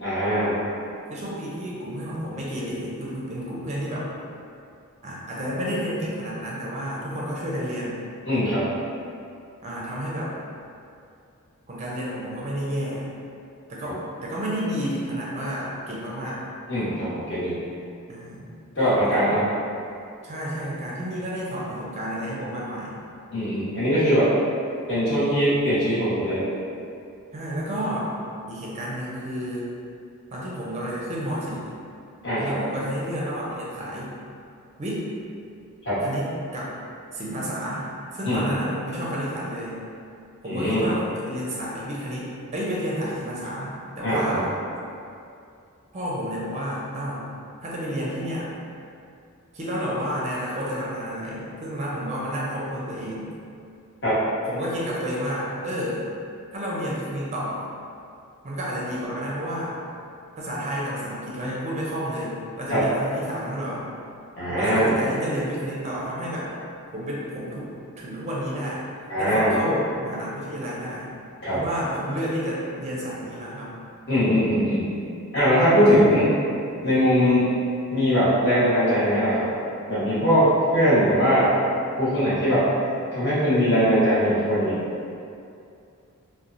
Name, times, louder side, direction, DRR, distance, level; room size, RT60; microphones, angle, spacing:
voice 1, 0.0-0.6 8.3-8.7 16.7-17.6 18.8-19.4 23.3-24.3 24.9-26.5 32.2-32.5 35.8-36.0 38.2-38.4 40.4-40.9 44.0-44.4 54.0-54.2 62.7-62.8 64.4-64.9 69.1-69.6 71.4-71.6 74.1-74.9 75.3-76.3 76.8-77.5 77.9-79.5 79.9-81.5 82.0-82.7 83.1-84.8, equal, 50° left, -11 dB, 1.1 m, -21 dB
voice 2, 1.1-4.1 5.0-8.0 9.6-10.3 11.7-13.1 13.7-16.4 18.1-18.5 19.0-19.4 20.2-23.0 27.3-28.1 28.5-29.7 30.3-31.8 32.3-34.1 34.8-35.1 36.0-36.7 37.1-39.8 40.4-44.5 45.9-47.3 47.6-48.5 49.5-53.3 54.4-56.1 56.5-57.7 58.4-59.8 60.4-63.9 64.5-66.5 66.9-67.7 68.0-68.8 69.2-71.1 71.5-73.7 75.5-75.8, equal, 30° right, -5 dB, 0.4 m, -30 dB
2.9 x 2.1 x 2.5 m, 2.5 s
head